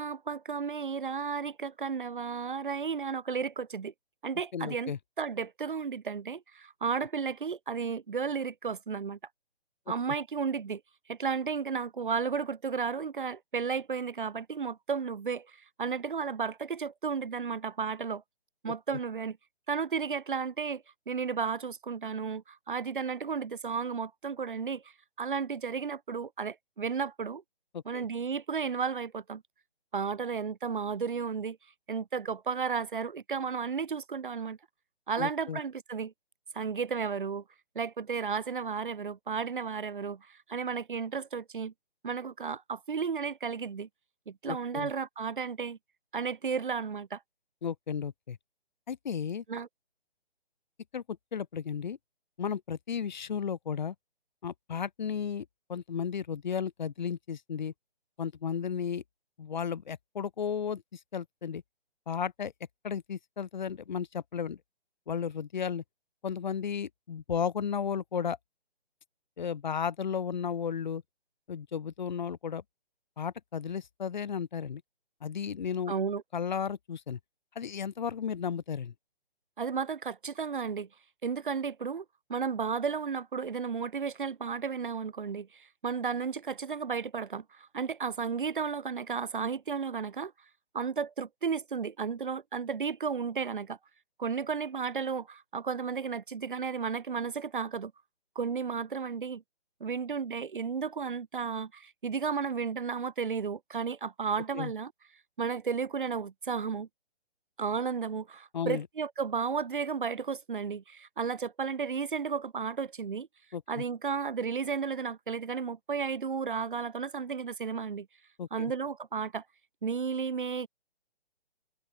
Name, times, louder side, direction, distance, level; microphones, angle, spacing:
voice 1, 0.0-3.9 4.2-4.9 5.2-9.2 9.9-10.8 11.1-18.2 18.6-19.4 19.7-27.4 27.9-29.4 29.9-31.6 31.9-34.6 35.1-36.1 36.5-37.4 37.8-41.7 42.0-43.9 44.3-45.8 46.1-47.2 49.5-49.7 75.9-76.2 79.6-80.9 81.2-90.3 90.7-93.8 94.2-97.9 98.4-99.4 99.8-104.9 105.4-106.9 107.6-113.3 113.7-118.1 118.5-119.4 119.8-120.7, right 6 dB, 55° right, 5.3 m, -33 dB
voice 2, 4.5-5.0 18.7-18.8 27.7-28.0 35.2-35.6 44.5-44.9 47.6-48.4 48.9-49.4 50.9-52.0 52.4-53.9 54.4-57.7 58.2-59.0 59.4-61.6 62.1-62.5 62.8-64.6 65.1-65.8 66.2-68.4 69.4-71.0 71.5-72.6 73.2-74.8 75.2-75.9 76.3-77.2 77.5-78.9 104.5-104.7 108.5-108.9 113.5-113.8 118.4-118.7, left 7 dB, 45° left, 3.3 m, -34 dB
figure-of-eight pair, 140°, 31 cm